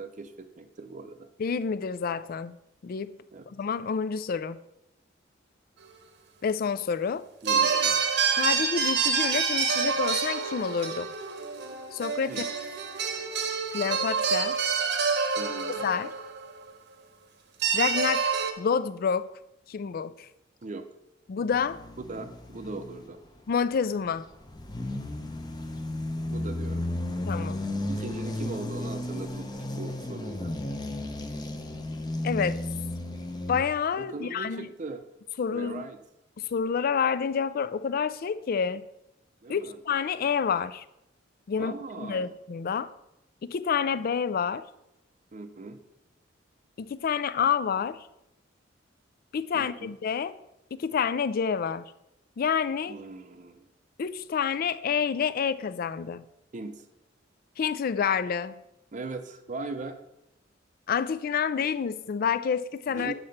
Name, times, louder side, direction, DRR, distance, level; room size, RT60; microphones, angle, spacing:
voice 1, 0.0-1.3 3.3-3.4 7.4-8.0 12.3-12.4 15.4-16.1 20.6-20.8 22.1-23.2 26.3-26.9 27.9-30.5 34.0-35.0 35.5-36.0 39.4-39.8 41.6-42.3 45.3-45.8 49.5-49.9 52.9-53.6 56.5-56.9 58.9-60.0 62.9-63.1, right 3 dB, 40° right, 8 dB, 0.5 m, -39 dB
voice 2, 1.4-2.6 2.8-3.2 3.5-4.6 6.4-7.2 8.3-11.1 11.9-12.4 13.7-14.6 15.7-16.1 17.7-18.2 18.6-19.3 19.7-20.3 21.3-21.8 23.5-24.3 27.3-27.6 32.2-32.6 33.5-34.7 35.4-35.8 36.5-38.8 39.5-40.8 41.5-42.9 43.4-44.7 46.8-48.1 49.3-50.4 50.7-51.9 52.4-53.0 54.0-56.2 57.6-58.6 60.9-63.1, left 6 dB, 50° left, 15 dB, 0.3 m, -28 dB
sound 1, 7.5-16.7 17.6-18.5, right 6 dB, 60° right, 0.9 m, -27 dB
sound 2, 21.5-23.2 23.8-33.6, left 1 dB, 20° left, 0.7 m, -34 dB
7.6 x 4.3 x 6.5 m, 0.86 s
head